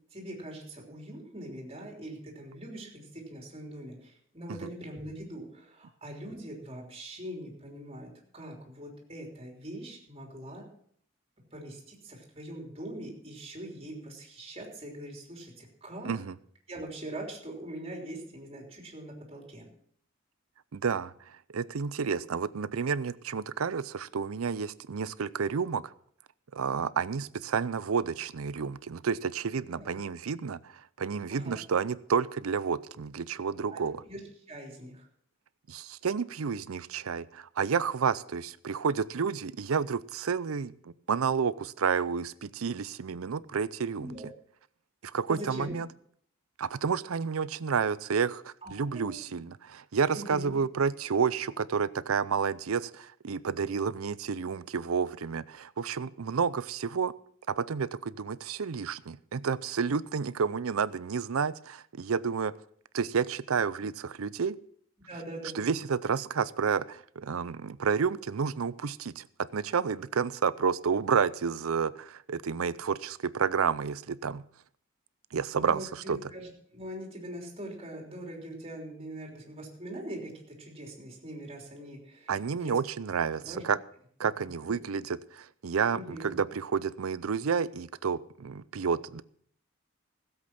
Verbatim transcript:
тебе кажутся уютными, да, или ты там любишь их действительно в своем доме, но вот Мгм. они прям на виду, а люди вообще не понимают, как вот эта вещь могла поместиться в твоем доме, и еще ей восхищаться и говорить: "Слушайте, как? Мгм. Я вообще рад, что у меня есть, я не знаю, чучело на потолке". Да, это интересно. Вот, например, мне почему-то кажется, что у меня есть несколько рюмок, а, они специально водочные рюмки. Ну, то есть, очевидно, по ним видно, по ним видно, Ага. что они только для водки, ни для чего А ты другого. пьешь чай из них? Я не пью из них чай, а я хвастаюсь. Приходят люди, и я вдруг целый монолог устраиваю из пяти или семи минут про эти Да. рюмки. И в А какой-то зачем? момент а потому что они мне очень нравятся, я их А. люблю сильно. Я Мгм. рассказываю про тещу, которая такая молодец и подарила мне эти рюмки вовремя. В общем, много всего, а потом я такой думаю: "Это все лишнее, это абсолютно никому не надо не знать". Я думаю, то есть я читаю в лицах людей, что Да-да-да. весь этот рассказ про, эм, про рюмки нужно упустить от начала и до конца, просто убрать из, э, этой моей творческой программы, если там я Но собрался тебе что-то. скажут, ну, они тебе настолько дороги, у тебя, наверно, воспоминания какие-то чудесные с ними, раз они Они мне эти очень нравятся, подарки как как они выглядят. Я, м, Мгм. когда приходят мои друзья и кто, м, пьет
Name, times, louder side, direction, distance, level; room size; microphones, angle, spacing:
voice 1, 0.1-10.7 11.5-16.1 16.7-19.7 29.7-30.0 31.3-31.5 33.7-33.8 34.1-34.2 34.5-35.0 44.0-44.3 45.3-45.7 48.6-49.3 50.1-50.5 65.1-65.6 75.5-82.7 83.4-83.6 84.3-84.8 85.9-86.4, right 1 dB, 30° right, 3.3 m, -42 dB
voice 2, 16.0-16.3 20.7-25.9 26.5-34.0 35.7-44.1 45.0-45.9 46.6-57.1 57.5-62.5 62.9-64.6 65.5-74.5 75.3-76.2 82.3-83.8 84.2-89.2, right 6 dB, 85° right, 0.5 m, -30 dB
16.0 x 8.0 x 5.8 m
head